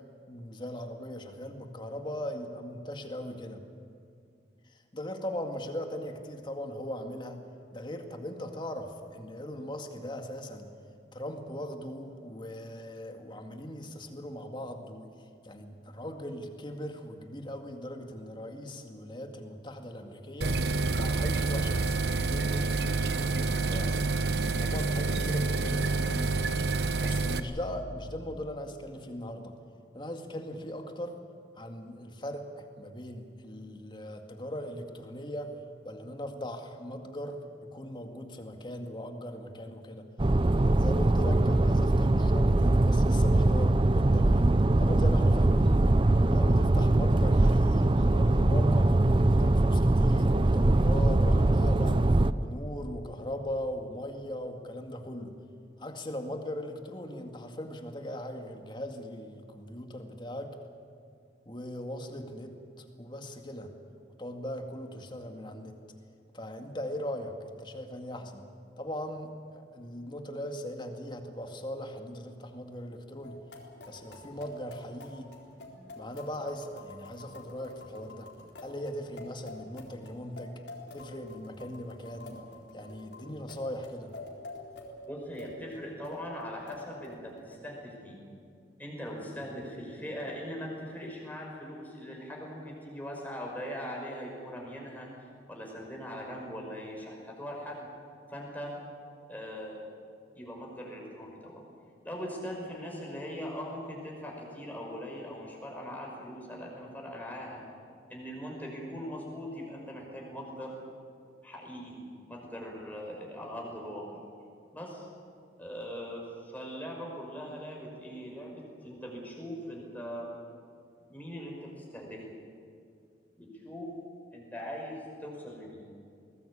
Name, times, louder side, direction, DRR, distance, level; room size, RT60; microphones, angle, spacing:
voice 1, 0.3-3.6 4.7-7.4 7.7-10.7 11.1-15.1 15.4-20.6 21.0-24.0 24.6-26.5 27.0-29.5 29.9-31.1 31.6-35.5 35.8-40.1 40.7-44.5 44.8-45.8 46.2-48.9 49.4-52.0 52.3-55.3 55.8-60.6 61.5-63.7 64.2-65.8 66.3-68.4 68.8-73.4 73.8-75.3 76.0-78.3 78.6-80.6 80.9-82.4 82.7-84.1, equal, 25° left, 4 dB, 2.1 m, -39 dB
sound 1, 20.4-27.4, right 3 dB, 70° right, 1.0 m, -28 dB
sound 2, 40.2-52.3, right 2 dB, 30° right, 0.6 m, -22 dB
sound 3, 73.2-87.6, left 2 dB, 80° left, 4.1 m, -48 dB
voice 2, 85.1-88.2 88.8-95.1 95.5-97.9 98.3-98.8 99.3-99.8 100.3-101.6 102.0-107.6 108.1-110.7 111.4-112.0 112.3-114.2 114.7-115.1 115.6-120.3 121.1-122.2 123.4-123.9 124.3-125.8, equal, 10° left, -1 dB, 5.6 m, -41 dB
22.0 x 19.0 x 8.7 m, 2.4 s
head